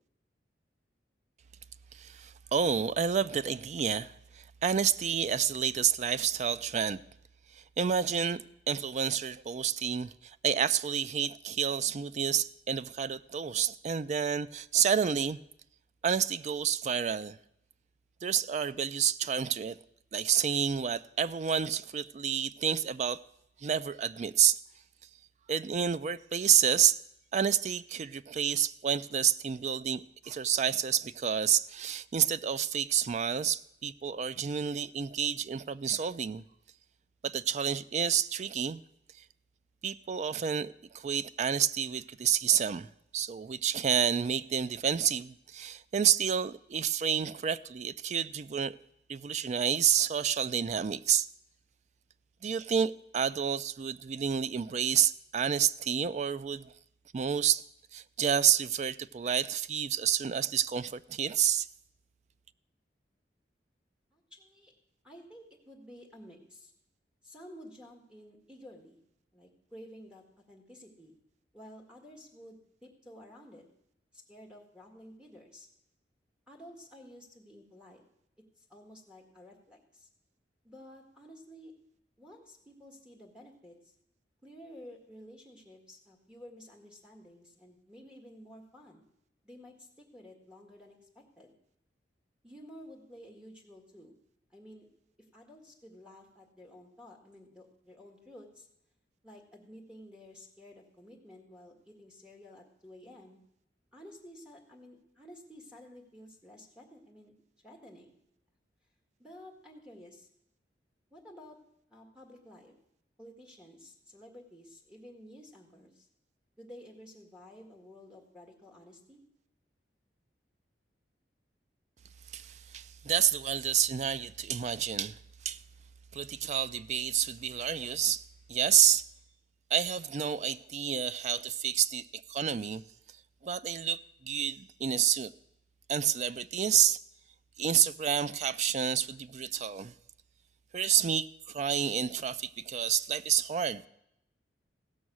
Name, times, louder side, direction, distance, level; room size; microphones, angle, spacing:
voice 1, 1.9-7.0 7.5-15.4 16.0-17.4 18.2-19.8 20.1-23.2 23.6-24.6 25.5-27.0 27.3-36.4 37.2-38.8 39.8-42.9 43.1-48.8 49.1-51.3 52.4-56.7 57.1-57.6 57.9-61.7 122.3-125.6 126.1-128.2 128.5-129.1 129.7-132.8 133.4-135.3 135.9-137.0 137.6-139.9 140.7-143.8, right 8 dB, 40° right, 0.3 m, -29 dB
voice 2, 64.1-64.7 65.0-66.7 67.2-69.0 69.3-71.2 71.5-73.6 74.1-75.7 76.5-78.0 78.6-80.1 80.6-81.7 82.2-83.8 84.4-89.0 89.4-91.5 92.4-94.2 94.5-94.9 95.3-98.7 99.2-103.4 103.9-107.3 107.6-108.1 109.2-110.3 111.1-111.6 111.9-112.7 113.2-116.1 116.6-119.2, equal, 5° right, 1.8 m, -52 dB
16.0 x 6.3 x 6.2 m
head